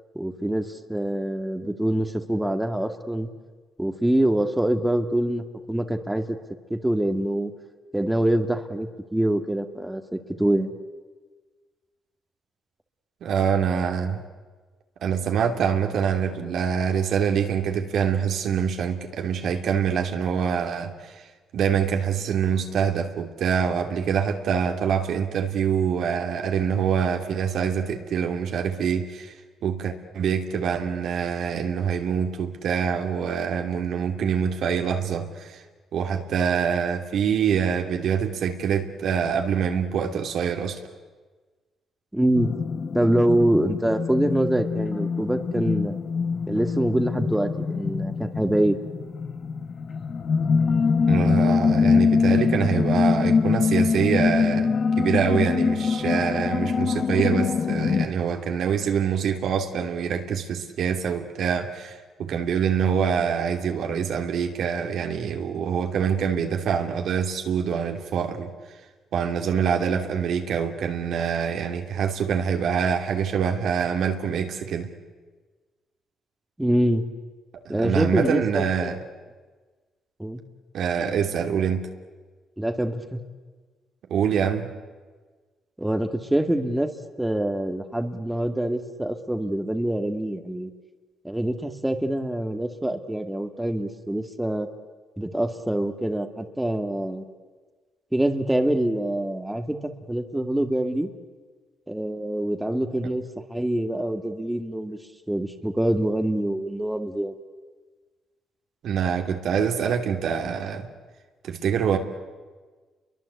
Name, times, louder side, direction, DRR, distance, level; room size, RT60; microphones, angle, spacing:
voice 1, 0.2-3.3 3.8-6.4 6.7-7.5 7.9-10.7 42.1-42.5 42.9-45.9 46.5-48.8 76.6-77.1 77.7-78.9 80.2-80.4 82.6-83.2 85.8-86.9 87.2-90.7 91.2-94.7 95.2-97.2 98.1-101.1 101.9-103.2 103.5-105.0 105.3-107.3, right 1 dB, 5° right, 6 dB, 2.1 m, -25 dB
voice 2, 13.2-14.2 15.0-21.3 21.5-29.3 29.6-35.6 35.9-40.8 51.1-68.5 69.1-74.9 77.6-79.0 80.7-81.8 84.1-84.7 108.8-110.9 111.4-112.0, right 7 dB, 70° right, 4 dB, 2.9 m, -25 dB
sound 1, 42.3-58.1, left 5 dB, 45° left, 1.3 m, -24 dB
30.0 x 23.5 x 8.4 m, 1.4 s
cardioid pair, 90°, 0 cm